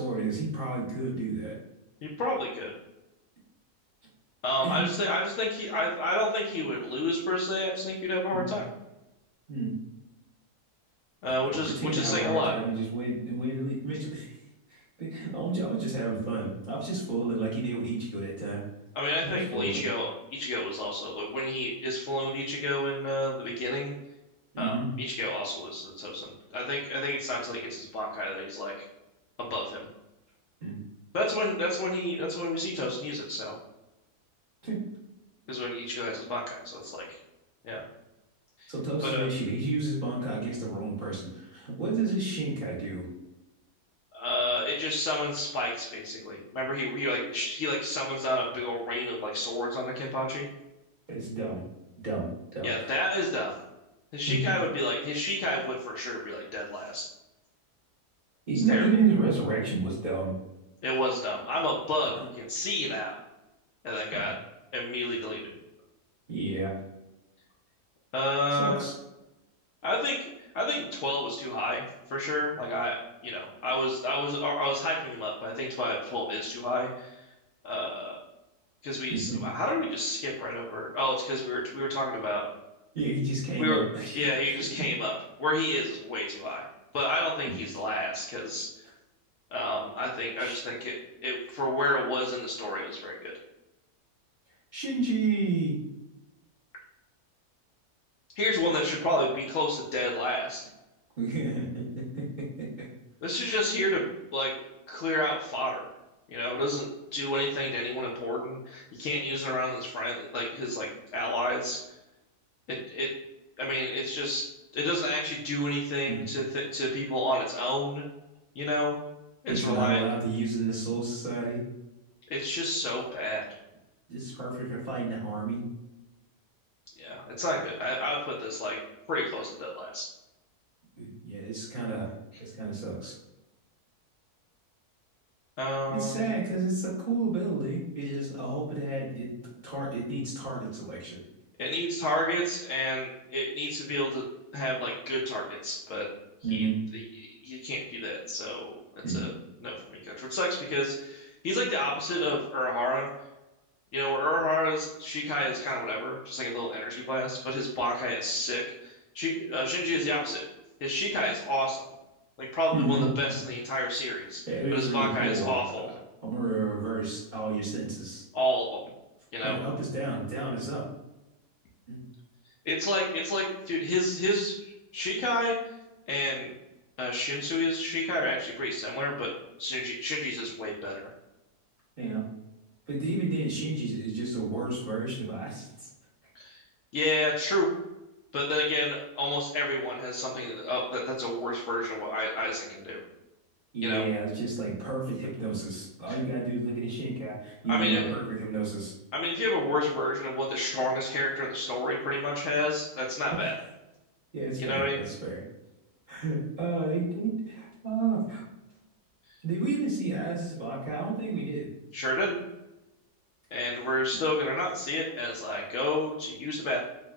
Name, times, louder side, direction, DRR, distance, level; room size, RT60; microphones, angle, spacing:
voice 1, 0.0-1.5 4.6-4.9 8.3-8.5 9.5-9.7 11.5-14.4 14.7-18.6 19.2-19.8 24.5-24.9 30.6-30.8 34.6-34.8 38.7-43.1 51.1-51.6 52.0-52.9 54.3-54.4 58.5-60.3 62.1-62.2 64.1-64.2 66.3-66.7 68.6-68.9 79.1-79.2 82.9-84.9 87.4-87.6 90.4-90.6 94.7-95.8 101.2-102.7 116.1-116.2 119.5-121.6 124.1-125.6 131.0-132.1 132.4-133.1 135.9-139.3 139.6-141.2 146.4-146.8 149.0-149.2 162.7-163.1 164.1-165.5 166.2-168.2 169.4-170.8 171.9-172.0 182.0-182.2 182.9-185.9 193.7-198.9 203.3-203.5 204.3-205.4 206.1-208.4 209.4-211.7, right 3 dB, 35° right, -8 dB, 0.9 m, -31 dB
voice 2, 2.0-2.7 4.4-8.6 11.2-12.5 19.0-23.9 24.6-28.8 29.4-29.9 31.1-33.6 35.5-37.2 37.6-37.8 38.6-38.7 39.0-39.3 44.1-50.5 52.6-53.5 54.1-57.1 58.7-58.9 60.8-63.2 63.8-64.3 64.7-65.5 68.1-68.8 69.8-71.8 72.1-77.2 77.6-78.2 78.8-82.4 83.6-83.8 84.1-86.7 86.9-88.7 89.5-91.0 91.2-93.3 98.4-100.6 103.2-104.5 104.9-105.9 106.3-111.8 112.7-113.1 113.6-114.4 114.7-118.0 118.6-119.0 119.4-120.0 122.3-123.4 127.0-128.8 129.1-130.1 135.6-136.3 141.6-144.2 144.5-146.1 146.5-146.7 146.9-148.8 149.1-149.3 149.6-153.1 153.9-160.4 160.8-161.9 162.4-164.4 164.7-165.9 168.3-168.8 169.3-169.6 172.7-175.7 176.1-176.5 177.0-179.3 179.6-181.1 186.3-186.6 186.9-187.7 188.3-193.0 193.8-194.0 196.1-196.2 197.7-198.1 199.1-203.5 204.6-205.0 211.9-212.4 213.5-216.8, left 1 dB, 70° left, -2 dB, 0.8 m, -30 dB
4.2 x 2.0 x 2.3 m, 0.93 s
omnidirectional pair, 1.6 m